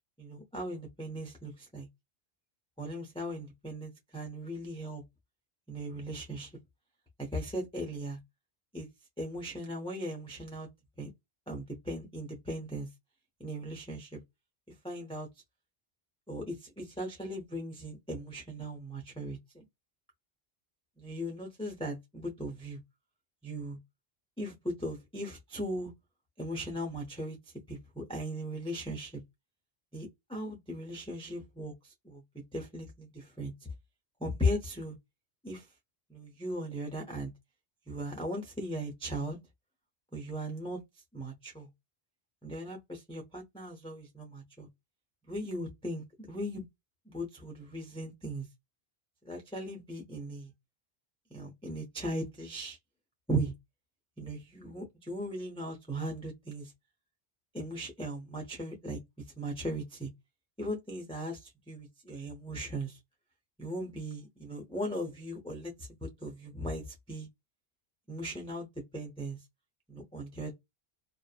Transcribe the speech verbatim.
you know, how independence looks like, or let me say how independence can really help in a relationship. Like I said earlier, it's emotional. When you're emotional depend, um, depend independence in a relationship, you find out, or it's it actually brings in emotional maturity. You know, you notice that both of you, you, if both of if two emotional maturity people are in a relationship, the how the relationship works will be definitely different compared to if, you know, you on the other hand, you are, I won't say you're a child, but you are not mature. And the other person, your partner as well, is not mature. The way you would think, the way you both would reason things, should actually be in a, you know, in a childish way. You know, you won't- you won't really know how to handle things emotion um, mature, like with maturity. Even things that has to do with your emotions, you won't be, you know, one of you, or let's say both of you, might be emotional dependence, you know, on the other.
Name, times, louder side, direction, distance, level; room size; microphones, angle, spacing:
voice 1, 0.2-1.9 2.8-5.0 5.7-6.5 7.2-8.2 8.7-8.9 9.2-10.7 11.0-11.1 11.5-12.9 13.4-14.2 14.8-15.3 16.3-19.6 21.0-22.8 23.4-23.8 24.4-25.9 26.4-27.4 27.7-29.2 29.9-32.2 32.5-33.7 34.2-35.0 35.4-35.7 36.1-37.3 37.9-39.4 40.1-40.8 41.1-41.7 42.4-44.7 45.3-46.7 47.1-48.4 49.2-50.5 51.3-52.8 53.3-53.5 54.2-56.7 57.5-59.0 59.4-60.1 60.6-63.0 63.6-67.3 68.1-68.7 68.9-69.4 69.9-70.5, equal, 5° left, 0.5 m, -38 dB
2.7 x 2.1 x 2.3 m
omnidirectional pair, 1.0 m